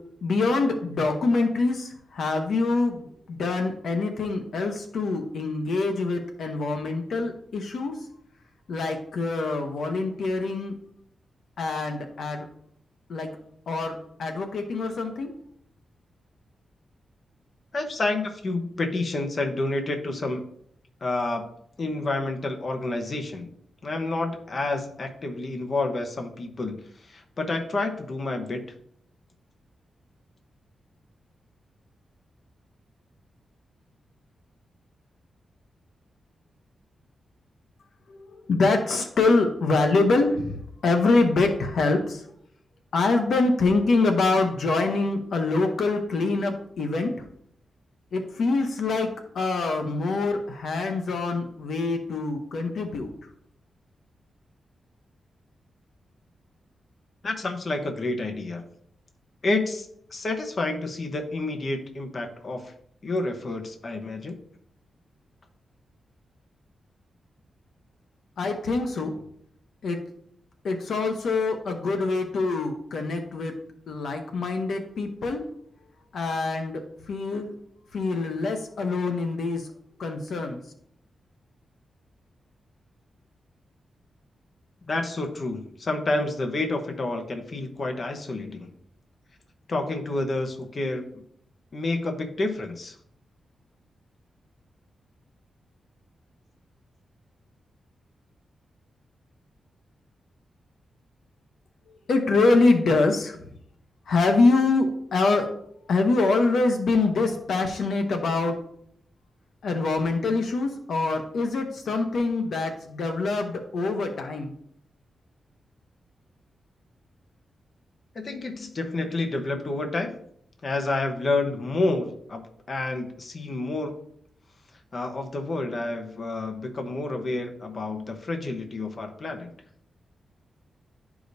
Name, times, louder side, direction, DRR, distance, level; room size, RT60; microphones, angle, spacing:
voice 1, 0.2-7.9 8.7-10.7 11.6-12.4 13.1-13.3 13.7-15.3 38.1-42.3 42.9-47.1 48.1-53.1 68.4-69.1 69.8-70.0 70.6-73.5 73.9-75.4 76.1-76.8 77.1-77.5 77.9-79.7 80.0-80.6 102.1-103.4 104.1-105.5 105.9-108.6 109.6-114.5, left 3 dB, 70° left, 5 dB, 0.8 m, -25 dB
voice 2, 17.7-20.4 21.0-21.4 21.8-23.5 23.8-26.8 27.0-28.6 57.2-58.6 59.4-59.9 60.1-62.7 63.0-64.3 84.9-88.7 89.7-91.0 91.7-92.9 118.1-120.2 120.6-123.9 124.9-129.5, left 2 dB, 40° left, 4 dB, 1.0 m, -29 dB
11.5 x 4.9 x 2.7 m, 0.68 s
wide cardioid pair, 145°, 0 cm